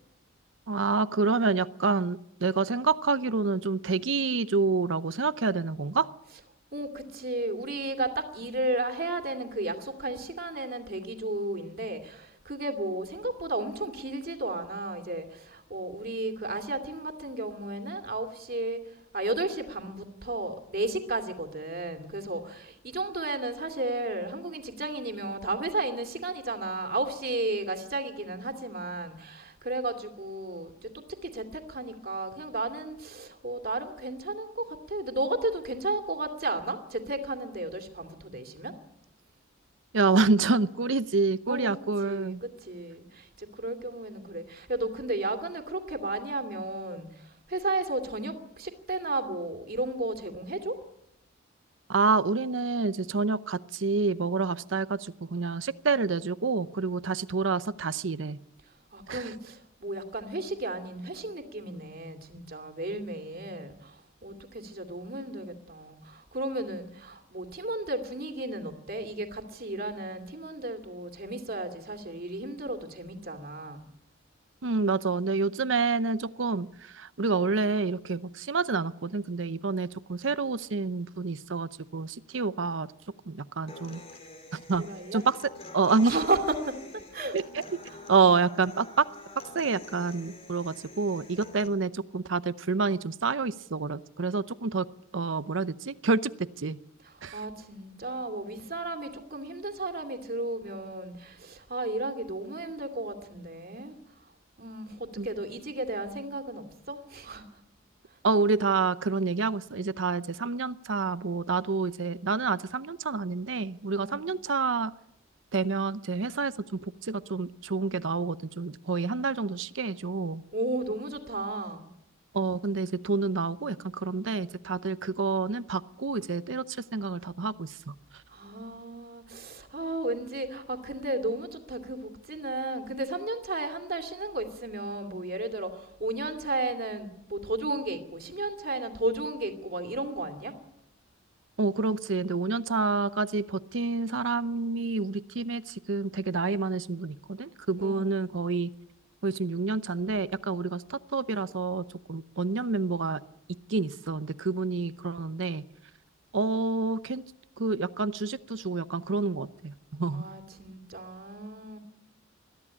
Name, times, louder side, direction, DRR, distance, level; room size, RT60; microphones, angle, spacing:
voice 1, 0.7-6.1 39.9-42.4 51.9-58.4 59.1-59.2 74.6-76.7 77.0-82.9 83.3-84.0 84.5-84.8 85.1-85.4 85.7-86.2 87.3-87.4 88.1-89.0 89.5-94.9 95.1-96.3 96.6-96.8 97.2-97.4 105.2-105.3 108.2-114.9 115.5-120.4 122.3-126.6 126.9-127.9 141.6-148.7 149.2-153.2 153.7-155.6 156.3-157.2 157.6-160.2, right 4 dB, 80° right, 15 dB, 0.7 m, -28 dB
voice 2, 6.7-38.7 41.5-41.7 42.0-50.7 58.9-73.8 84.8-85.2 86.1-86.7 87.1-87.4 87.9-88.4 97.0-104.0 104.6-107.4 114.0-114.2 120.5-121.9 128.3-140.5 147.8-148.1 160.1-161.8, right 2 dB, 50° right, 6 dB, 2.5 m, -33 dB
Human voice / Acoustic guitar, 83.7-91.7, left 2 dB, 30° left, 2.5 m, -47 dB
21.5 x 13.5 x 9.9 m, 0.82 s
head